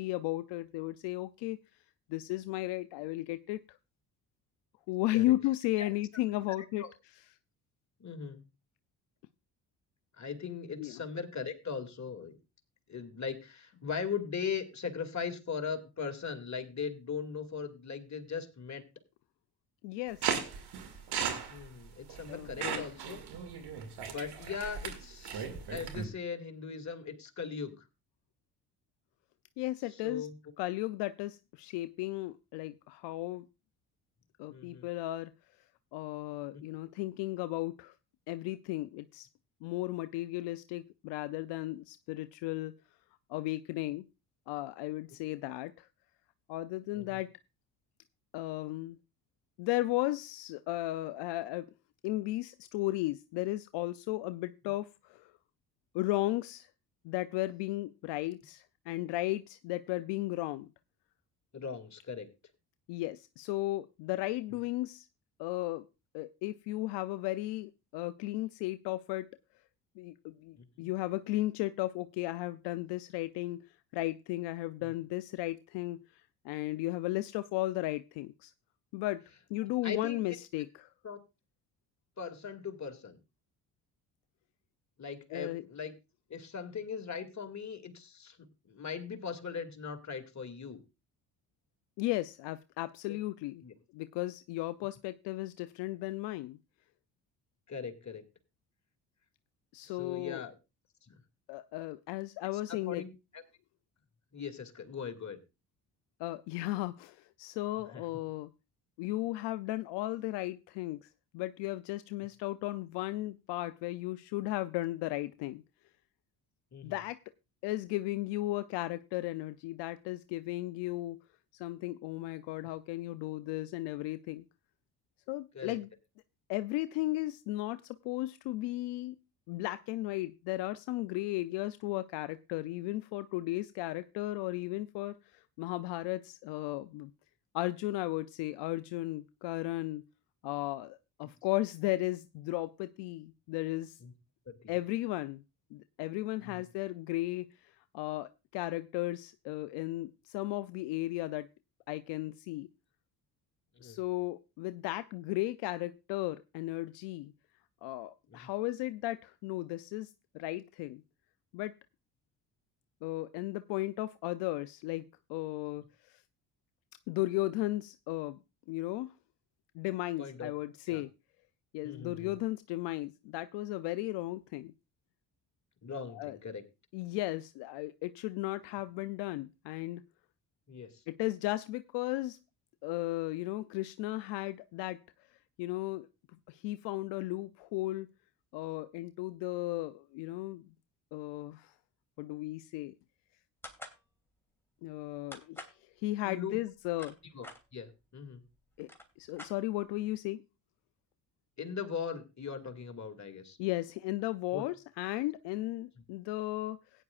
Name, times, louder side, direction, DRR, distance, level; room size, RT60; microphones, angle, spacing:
voice 1, 0.0-1.6 2.1-3.8 4.9-6.9 10.8-10.9 19.8-20.4 22.3-22.8 29.6-30.3 30.6-33.4 34.4-35.3 35.9-37.9 38.3-39.3 39.6-42.7 43.3-44.0 44.5-45.9 46.5-47.3 48.3-49.0 49.6-51.7 52.0-55.3 55.9-56.7 57.0-60.7 62.9-65.1 65.4-65.9 66.1-69.3 70.0-73.6 73.9-78.5 78.9-79.2 79.5-80.9 85.3-85.6 92.0-93.6 93.9-96.6 99.7-100.4 101.5-103.0 106.2-108.5 109.0-111.1 111.3-115.6 116.8-117.2 117.6-121.2 121.5-124.4 125.3-125.9 126.5-129.1 129.5-137.1 137.5-140.0 140.4-144.0 144.7-145.4 145.7-151.5 151.9-152.7 153.8-157.3 157.8-161.0 161.5-161.7 163.0-166.2 167.1-168.4 168.7-169.1 169.7-171.1 171.7-174.7 176.1-176.4 176.9-180.0 181.1-182.4 182.8-185.0 185.6-186.1 186.5-188.1 188.5-190.6 191.1-191.7 192.2-192.9 194.8-195.7 196.0-197.1 198.8-198.9 199.2-200.4 203.6-207.0, left 18 dB, 80° left, 13 dB, 0.5 m, -35 dB
voice 2, 8.0-8.4 10.2-12.4 12.9-18.8 21.5-23.2 24.0-27.9 30.0-30.4 34.5-34.9 46.9-47.2 61.5-62.3 70.6-70.9 74.8-74.9 79.6-80.2 81.0-81.2 82.2-83.2 85.0-85.9 86.3-90.8 93.1-93.2 93.6-93.7 97.7-98.2 99.8-100.5 101.1-101.2 102.9-103.1 103.3-103.4 104.3-105.4 107.9-108.0 116.7-117.0 125.5-125.8 144.0-144.1 144.5-144.7 146.4-146.6 153.8-154.0 158.3-158.5 170.2-170.5 170.9-171.0 171.8-172.3 175.8-176.6 180.7-181.0 196.2-196.6 197.3-197.5 197.7-198.4 201.6-203.6 204.5-204.7, left 6 dB, 40° left, 4 dB, 2.4 m, -39 dB
sound 1, 20.2-26.0, right 7 dB, 70° right, 2.2 m, -37 dB
sound 2, 193.6-194.0 195.3-195.8 196.7-197.6 198.4-198.5 198.8-200.0, left 1 dB, 5° left, 2.9 m, -47 dB
16.5 x 9.8 x 2.4 m, 0.27 s
supercardioid pair, 55°, 41 cm